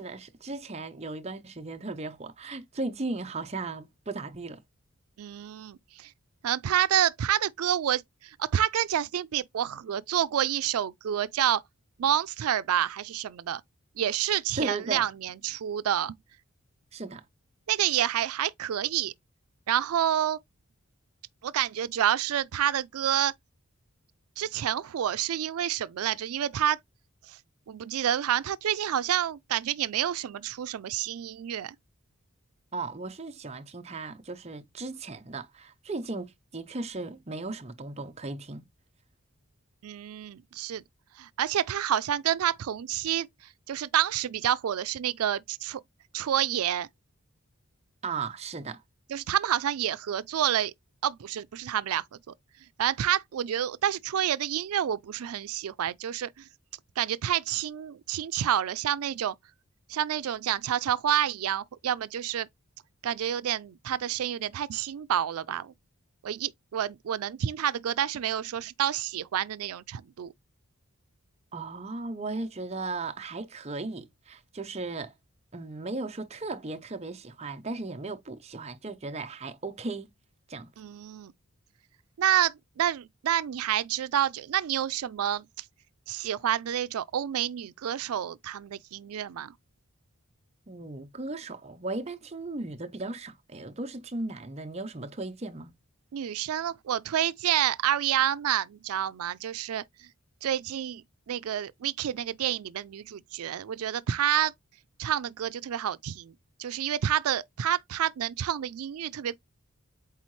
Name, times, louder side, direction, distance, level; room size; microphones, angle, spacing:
voice 1, 0.0-4.6 14.6-15.1 16.9-17.2 32.7-38.6 48.0-48.8 71.5-75.1 75.5-80.1 80.5-80.7 90.7-95.8, right 3 dB, 30° right, 0.6 m, -36 dB
voice 2, 5.2-6.1 6.4-11.6 12.0-13.6 14.0-16.2 17.7-19.1 19.7-20.4 21.4-23.3 24.4-26.8 27.3-27.4 27.7-31.7 39.8-40.8 41.2-43.3 43.7-45.8 46.1-46.9 49.1-50.7 51.0-52.0 52.8-56.4 57.0-59.4 59.9-62.5 63.0-65.7 66.2-70.3 80.8-81.3 82.2-85.4 86.1-89.5 96.1-99.8 100.4-101.0 101.3-104.5 105.0-106.3 106.6-109.4, right 10 dB, 85° right, 0.4 m, -28 dB
8.3 x 3.6 x 3.1 m
head